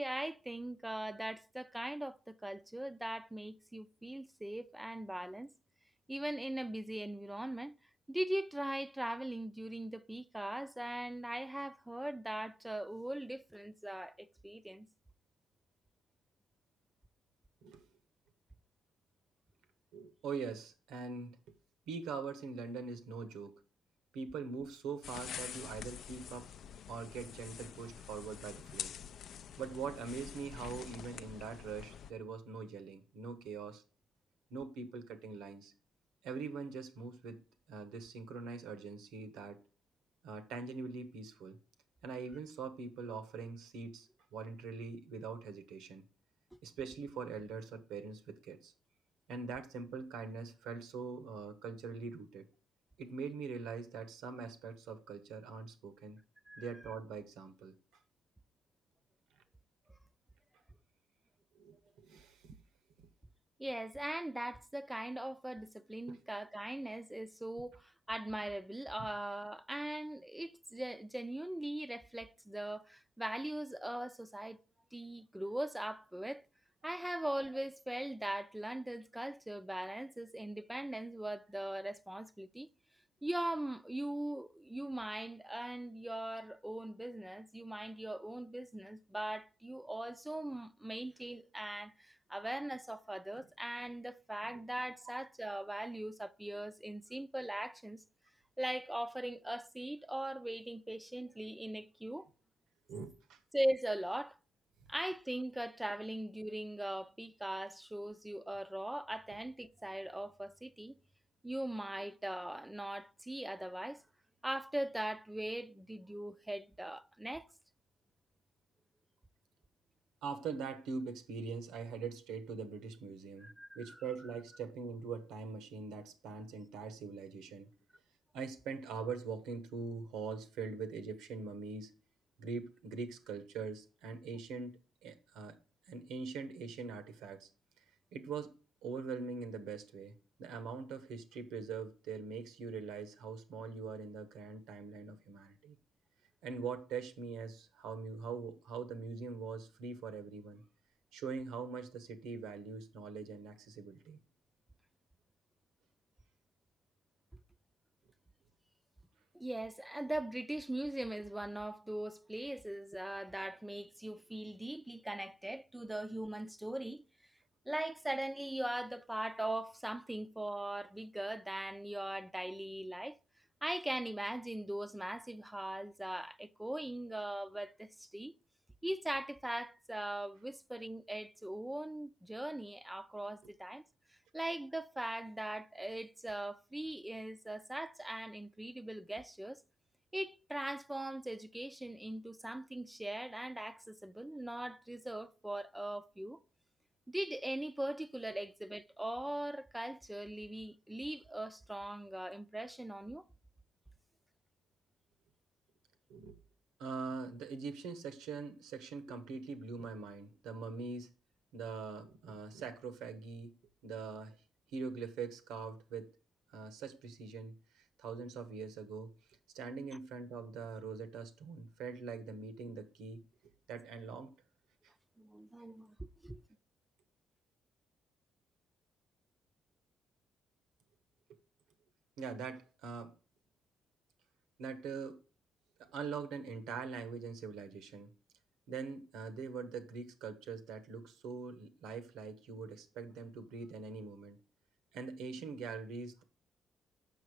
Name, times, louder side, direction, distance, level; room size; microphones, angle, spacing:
voice 1, 0.0-5.5 6.1-7.8 8.1-14.9 56.5-56.7 63.6-74.6 74.9-76.4 76.8-82.7 83.2-98.0 98.6-102.3 103.5-104.4 104.9-111.0 111.4-114.0 114.4-117.5 123.4-124.0 159.3-167.0 167.7-173.2 173.6-178.3 178.8-183.8 184.3-189.6 190.1-196.4 197.1-203.2 225.2-226.0 226.2-226.4, right 1 dB, 5° right, 0.5 m, -40 dB
voice 2, 19.9-21.4 21.9-23.6 24.1-26.5 26.9-28.9 29.6-33.8 34.5-35.7 36.2-37.4 37.7-39.6 40.2-41.6 42.0-46.0 46.6-48.7 49.3-52.5 53.0-56.2 56.6-57.7 61.5-62.5 66.1-66.2 93.4-93.5 94.4-94.6 102.9-103.4 120.2-127.7 128.3-131.9 132.4-134.7 135.0-135.6 135.9-137.5 138.1-138.5 138.8-145.8 146.4-150.6 151.1-154.2 206.1-206.4 206.8-211.1 211.5-213.5 213.8-214.3 214.7-216.1 216.5-219.1 219.5-223.2 223.7-224.3 232.2-233.1 234.6-235.2 235.9-238.1 238.7-244.4 244.9-246.2, right 5 dB, 90° right, 1.2 m, -43 dB
sound 1, 25.0-32.1, left 8 dB, 70° left, 0.5 m, -47 dB
7.1 x 5.9 x 4.7 m
cardioid pair, 90°, 0 cm